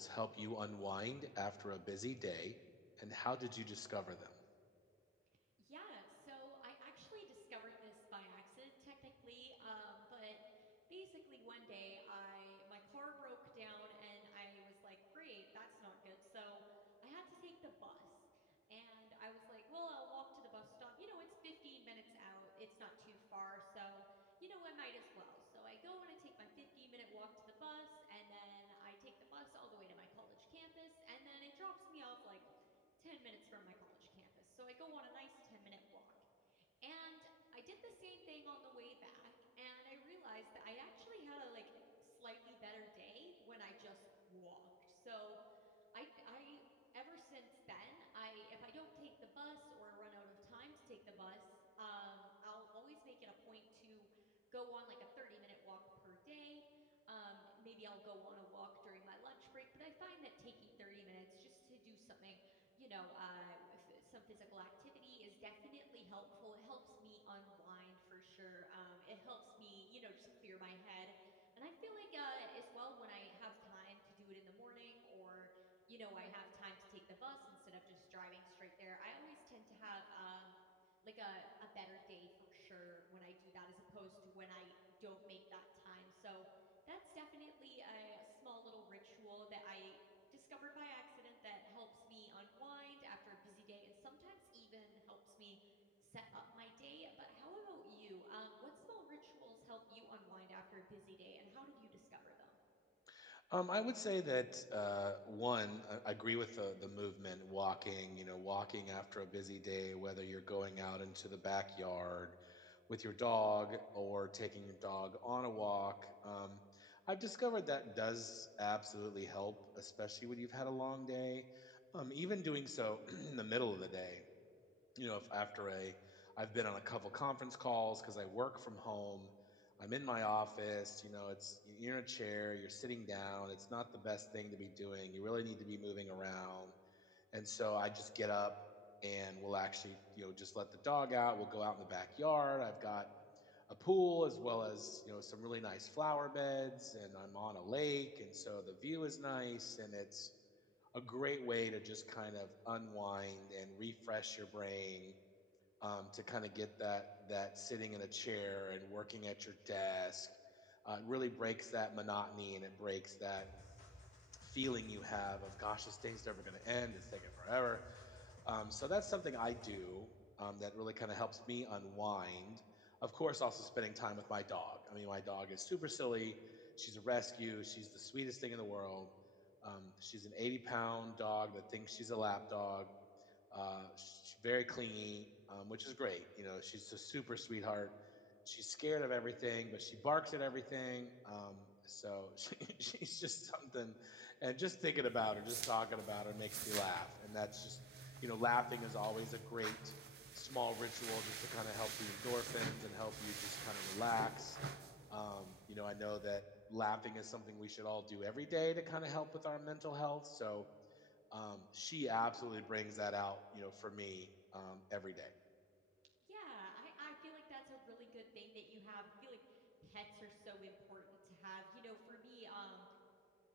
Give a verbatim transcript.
help you unwind after a busy day, and how did you discover them? Yeah, so I actually discovered this by accident technically, um, but basically one day I my car broke down and I was like, great, that's not good. So I had to take the bus. And I was like, well, I'll walk to the bus stop. You know, it's fifteen minutes out. It's not too far. So, you know, I might as well. So I go and I take my fifteen minute walk to the bus, and then I take the bus all the way to my college campus, and then it drops me off like ten minutes from my college campus. So I go on a nice ten minute walk. And I did the same thing on the way back, and I realized that I actually had a like slightly better day when I just walked. So I, I ever since then, I if I don't take the bus or run out of time to take the bus, um, I'll always make it a point to go on like a thirty minute walk per day. Um, maybe I'll go on a walk during my lunch break, but I find that taking thirty minutes just to do something, you know, uh, some physical activity is definitely helpful. It helps me unwind for sure. Um, it helps me, you know, just clear my head. And I feel like uh, as well when I have time to do it in the morning, or, you know, I have time to take the bus instead of just driving straight there, I always tend to have um, like a, a better day for sure when I do that, as opposed to when I don't make that time. So that's definitely a small little ritual that I discovered by accident that helps me unwind after a busy day, and sometimes even helps me set up my day. But how about you? Um, what small rituals help you unwind after a busy day, and how did you discover them? Um, I would say that uh, one, I I agree with the the movement, walking. You know, walking after a busy day, whether you're going out into the backyard with your dog or taking your dog on a walk. Um, I've discovered that does absolutely help, especially when you've had a long day. Um, even doing so in the middle of the day, you know, if after a, I've been on a couple conference calls because I work from home. I'm in my office, you know, it's you're in a chair, you're sitting down. It's not the best thing to be doing. You really need to be moving around. And so I just get up and we'll actually, you know, just let the dog out. We'll go out in the backyard. I've got a pool as well as, you know, some really nice flower beds, and I'm on a lake. And so the view is nice, and it's a great way to just kind of unwind and refresh your brain, um, to kind of get that that sitting in a chair and working at your desk. Uh, it really breaks that monotony, and it breaks that feeling you have of, gosh, this day's never going to end. It's taking forever. Um, so that's something I do, um, that really kind of helps me unwind. Of course, also spending time with my dog. I mean, my dog is super silly. She's a rescue. She's the sweetest thing in the world. Um, she's an eighty pound dog that thinks she's a lap dog. Uh, she's very clingy, um, which is great. You know, she's a super sweetheart. She's scared of everything, but she barks at everything. Um, so she, she's just something. And just thinking about her, just talking about her makes me laugh. And that's just, you know, laughing is always a great small ritual just to kind of help the endorphins and help you just kind of relax. Um, you know, I know that laughing is something we should all do every day to kind of help with our mental health. So um, she absolutely brings that out, you know, for me, um, every day. Yeah, I, I feel like that's a really good thing that you have. I feel like pets are so important to have. You know, for me, um,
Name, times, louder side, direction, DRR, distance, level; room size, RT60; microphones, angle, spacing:
voice 1, 0.0-2.5 3.0-4.3 103.1-124.2 125.0-129.3 129.8-136.7 137.3-138.5 139.0-143.1 143.5-150.3 150.9-155.1 155.8-160.3 160.6-163.5 164.4-170.1 170.4-179.1 179.6-182.9 183.5-187.9 188.5-199.9 200.3-204.6 205.1-206.4 206.7-210.6 211.3-215.3, left 2 dB, 20° left, 13 dB, 0.6 m, -44 dB
voice 2, 5.6-18.1 18.5-32.4 33.0-36.1 36.5-41.6 42.2-46.6 46.9-51.4 51.8-55.8 56.0-80.6 81.0-86.5 86.9-90.0 90.3-95.6 96.1-102.6 216.3-223.0, right 2 dB, 45° right, 2 dB, 1.7 m, -57 dB
sound 1, 163.4-170.0, equal, 40° left, 2.8 m, -60 dB
sound 2, 195.0-206.4, right 6 dB, 65° right, 0.9 m, -50 dB
30.0 x 15.5 x 9.5 m, 2.6 s
head